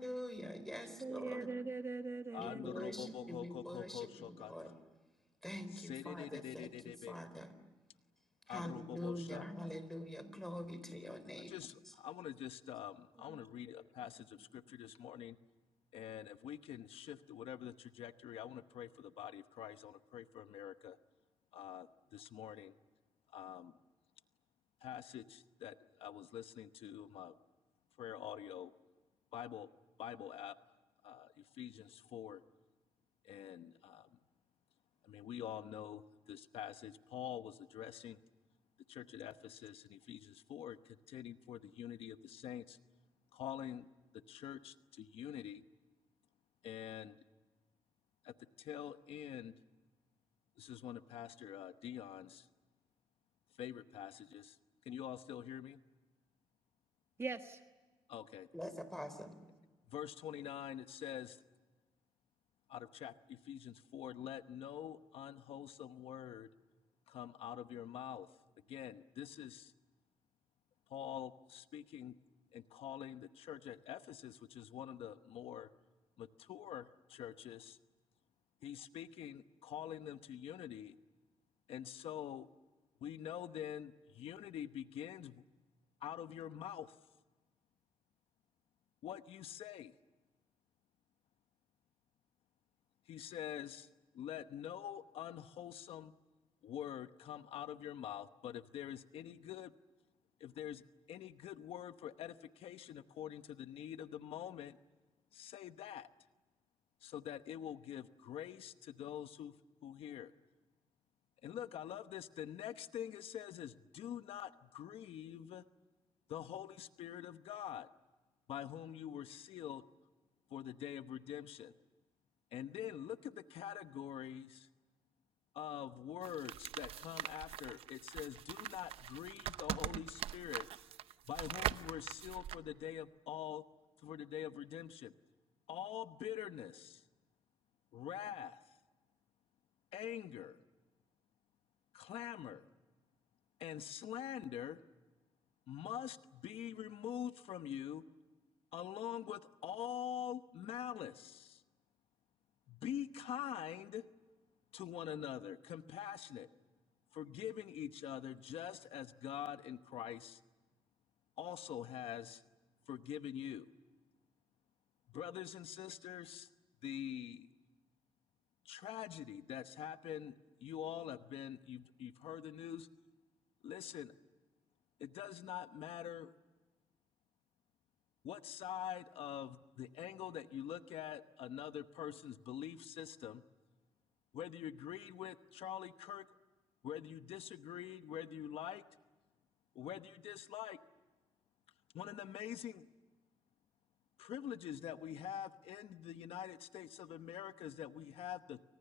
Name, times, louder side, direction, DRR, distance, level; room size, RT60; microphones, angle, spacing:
voice 1, 0.0-1.5 2.4-4.7 5.4-7.5 8.5-11.5 11.8-11.9 58.5-59.4, equal, 5° left, 11 dB, 4.4 m, -46 dB
voice 2, 0.9-3.5 13.3-13.4 57.2-57.6, right 3 dB, 25° right, 7 dB, 1.4 m, -43 dB
voice 3, 2.3-4.5 5.7-7.2 8.5-9.4 11.5-15.4 15.9-21.0 21.5-22.7 23.3-23.7 24.8-27.3 28.0-28.7 29.3-29.7 30.0-30.6 31.0-32.4 33.2-34.1 35.0-36.0 36.3-38.2 38.9-42.8 43.3-43.9 44.1-45.6 46.6-47.2 48.2-49.5 50.6-52.5 53.6-54.6 54.9-55.8 58.1-58.5 59.9-61.4 62.7-66.5 67.1-68.3 68.7-69.7 70.9-72.2 72.5-75.7 76.2-77.8 78.6-80.9 81.7-82.5 83.0-85.4 86.0-87.0 89.0-89.9 93.1-93.9 94.1-96.1 96.6-99.7 100.4-104.8 105.3-106.1 107.0-109.5 109.8-110.3 111.4-115.6 116.3-117.9 118.5-119.8 120.5-121.7 122.5-124.7 125.5-130.7 131.3-133.6 134.0-135.1 135.7-137.0 137.9-138.6 139.9-140.6 141.9-142.7 143.6-144.8 145.7-148.0 148.7-151.6 152.7-154.0 154.7-156.5 157.1-160.4 161.4-162.4 162.9-163.7 165.1-166.5 166.8-167.5 168.6-170.3 170.6-172.9 173.6-174.1 175.0-176.3 178.2-183.4 184.3-186.3 186.8-188.8 189.7-190.8 191.9-192.9 194.2-198.6, left 10 dB, 90° left, 11 dB, 1.0 m, -46 dB
sound 1, 126.2-132.6, right 11 dB, 90° right, 0.7 m, -42 dB
29.5 x 25.0 x 6.8 m, 1.3 s
cardioid pair, 100°, 10 cm